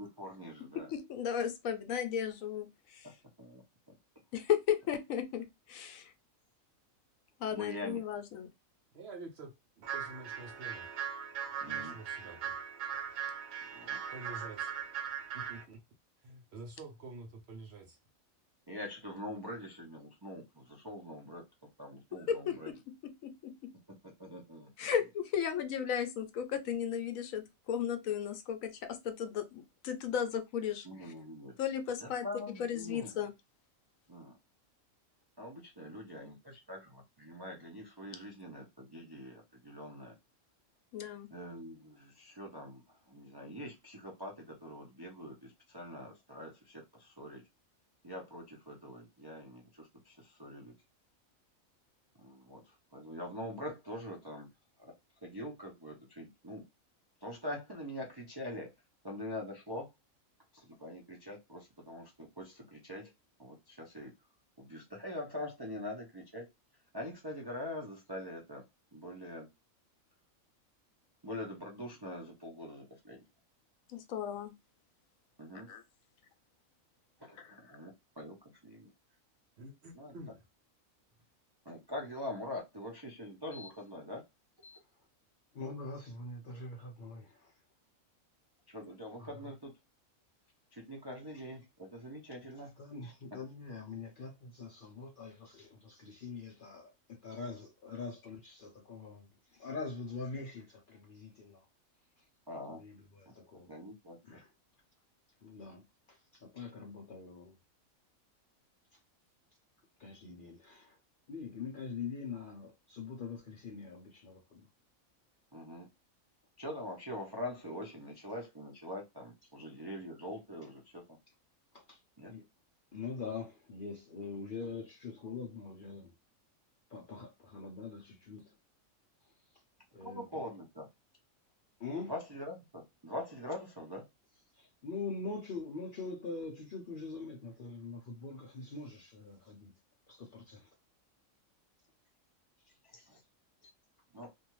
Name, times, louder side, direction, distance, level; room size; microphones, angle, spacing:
voice 1, 0.0-0.9 3.4-3.6 7.5-8.0 11.6-12.0 13.7-14.0 18.7-21.4 21.8-22.7 24.2-24.7 30.8-31.5 32.0-33.1 34.1-34.3 35.4-40.1 41.3-42.8 43.1-47.4 48.0-50.7 52.2-54.5 54.8-54.9 55.2-56.6 57.2-58.7 59.0-59.9 60.5-63.1 63.4-64.1 64.6-66.5 66.9-68.6 68.9-69.5 71.2-73.2 75.4-75.7 77.2-77.4 77.7-78.4 78.6-78.9 79.9-80.1 81.7-84.2 84.6-84.8 88.7-89.7 90.7-92.7 93.0-93.1 102.5-102.8 103.7-104.2 115.5-115.9 116.6-121.2 122.2-122.3 130.0-130.9 132.1-134.0 142.9-143.2 144.1-144.3, left 1 dB, 40° right, 0.3 m, -44 dB
voice 2, 0.7-3.1 4.3-6.1 7.4-8.5 22.1-23.7 24.8-31.1 31.6-32.3 32.6-33.3 40.9-41.3 73.9-74.5 75.7-75.8 77.4-77.6, left 8 dB, 75° left, 1.0 m, -35 dB
voice 3, 8.9-9.5 9.9-10.9 11.6-12.5 14.1-14.7 15.3-15.8 16.2-18.0 79.6-80.4, right 2 dB, 60° right, 0.8 m, -48 dB
sound 1, 9.8-15.6, right 8 dB, 75° right, 1.1 m, -39 dB
voice 4, 85.5-87.5 89.2-89.4 92.7-101.7 102.2-102.3 102.7-103.8 104.2-104.5 105.4-105.8 106.1-107.6 108.9-109.0 110.0-111.0 111.3-114.7 121.7-122.0 122.3-122.4 122.9-126.1 126.9-128.5 129.9-130.3 131.8-132.1 134.5-139.7 140.1-140.7 142.6-142.8, left 4 dB, 55° left, 0.6 m, -44 dB
2.6 x 2.3 x 2.9 m
omnidirectional pair, 1.4 m